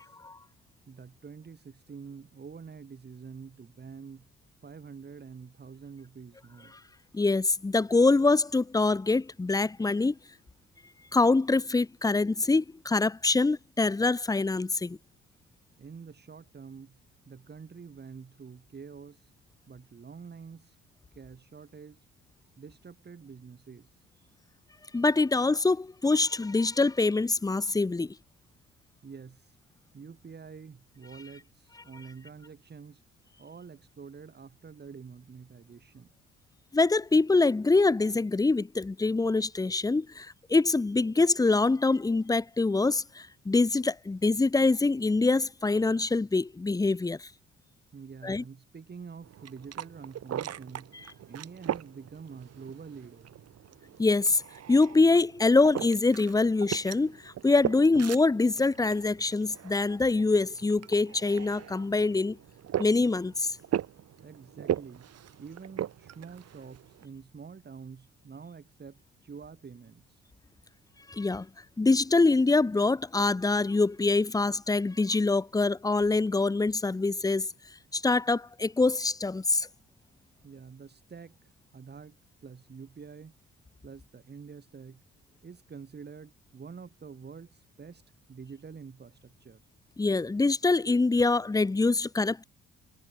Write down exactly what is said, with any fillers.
The twenty sixteen overnight decision to ban five hundred and one thousand rupees notes. Yes, the goal was to target black money, counterfeit currency, corruption, terror financing. In the short term, the country went through chaos, but long lines, cash shortage, disrupted businesses. But it also pushed digital payments massively. Yes, U P I, wallets, online transactions all exploded after the demonetization. Whether people agree or disagree with the demonetization, its biggest long term impact was digit- digitizing India's financial be- behavior. Yeah, Right? and speaking of digital transformation, India has become a global leader. Yes, U P I alone is a revolution. We are doing more digital transactions than the U S, U K, China combined in many months. Exactly. Even small shops in small towns now accept Q R payments. Yeah, Digital India brought Aadhaar, U P I, FASTag, DigiLocker, online government services, startup ecosystems. Yeah, the stack Aadhaar plus U P I plus the India stack is considered one of the world's best digital infrastructure. Yeah, Digital India reduced corruption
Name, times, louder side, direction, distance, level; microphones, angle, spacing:
voice 1, 0.9-4.3 4.6-6.7 15.8-17.0 17.3-19.2 19.7-20.7 21.2-22.0 22.6-23.9 29.0-29.5 29.9-33.0 33.4-36.1 47.9-50.9 51.3-53.3 64.2-65.1 65.4-70.0 80.4-81.4 81.7-82.2 82.4-83.4 83.8-85.0 85.4-88.0 88.3-89.6, right 5 dB, 35° right, 2.2 m, -47 dB
voice 2, 7.1-10.2 11.1-15.0 24.9-28.1 36.7-47.3 48.2-48.4 54.0-54.4 54.7-62.4 62.8-63.5 71.1-71.5 71.8-77.5 77.9-79.7 90.0-92.4, left 3 dB, 10° left, 0.6 m, -25 dB
sound 1, 49.2-67.1, right 10 dB, 55° right, 1.1 m, -39 dB
cardioid pair, 90°, 30 cm